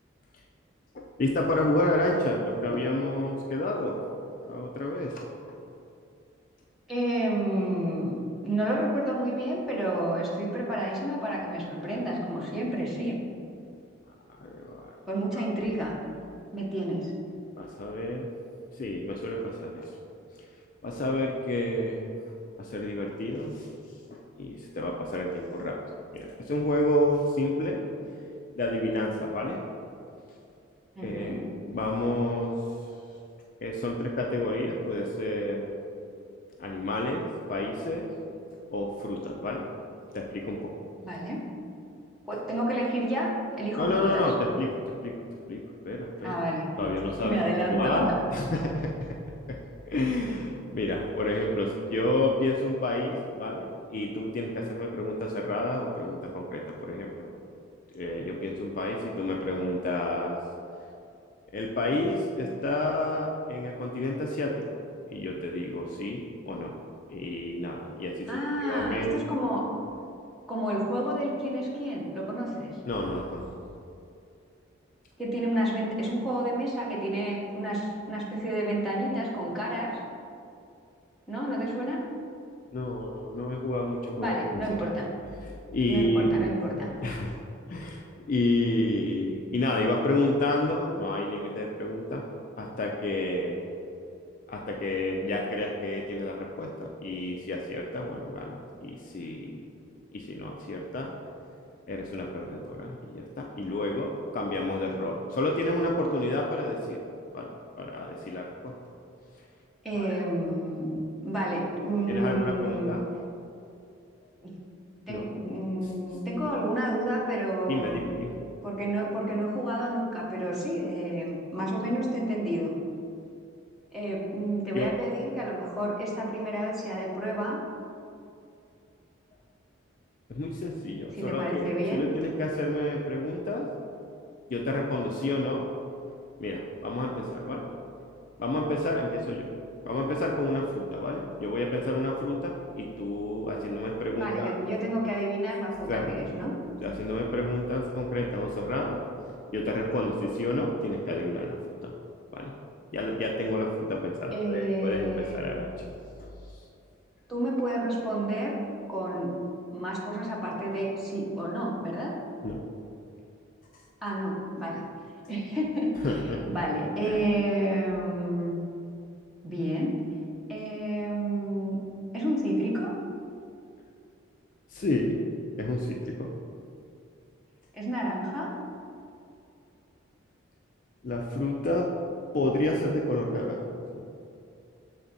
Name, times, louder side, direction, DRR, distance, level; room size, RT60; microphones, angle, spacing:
voice 1, 0.9-4.1 4.4-5.3 14.4-14.9 15.3-15.4 17.5-18.3 18.8-19.9 20.8-22.1 22.6-23.7 24.1-25.8 26.1-27.8 28.6-29.6 31.0-31.4 31.7-32.5 33.6-35.8 36.6-38.1 38.7-39.7 40.1-40.7 43.8-45.1 45.5-46.4 46.8-47.4 47.7-48.9 49.5-49.6 49.9-57.3 57.9-60.4 61.5-64.5 65.1-66.7 67.1-69.2 72.9-73.5 82.7-84.6 85.7-86.5 87.0-87.4 87.7-88.0 88.3-92.2 92.6-93.6 94.5-99.5 100.1-101.1 101.9-107.0 107.3-108.7 109.9-110.0 112.1-113.1 115.1-115.2 117.7-118.5 124.7-124.9 130.3-131.6 131.9-133.7 134.5-135.7 136.4-137.7 138.4-139.5 139.8-144.5 145.9-146.2 146.8-149.0 149.5-151.5 151.8-151.9 152.3-152.5 152.9-155.7 156.2-156.3 162.4-162.6 166.0-166.4 167.0-167.2 174.7-175.2 175.6-176.3 181.0-181.9 182.3-183.6 183.9-184.1, left 1 dB, 40° left, 0 dB, 0.4 m, -30 dB
voice 2, 6.9-8.1 8.4-13.2 15.0-16.0 16.5-17.1 30.9-31.4 41.0-41.5 42.3-44.2 46.2-46.7 47.2-48.2 68.3-69.7 70.5-72.7 75.2-80.0 81.3-82.0 84.2-85.1 85.9-86.9 109.8-112.9 114.4-114.5 115.1-118.0 118.6-122.7 123.9-127.6 131.1-132.1 144.1-146.5 154.3-155.4 157.3-158.5 158.9-159.3 159.7-162.1 164.0-164.8 165.3-165.9 166.5-168.6 169.4-170.0 170.5-171.8 172.1-172.9 177.7-178.5, right 1 dB, ahead, -6 dB, 1.0 m, -30 dB
7.1 x 3.4 x 4.0 m, 2.5 s
head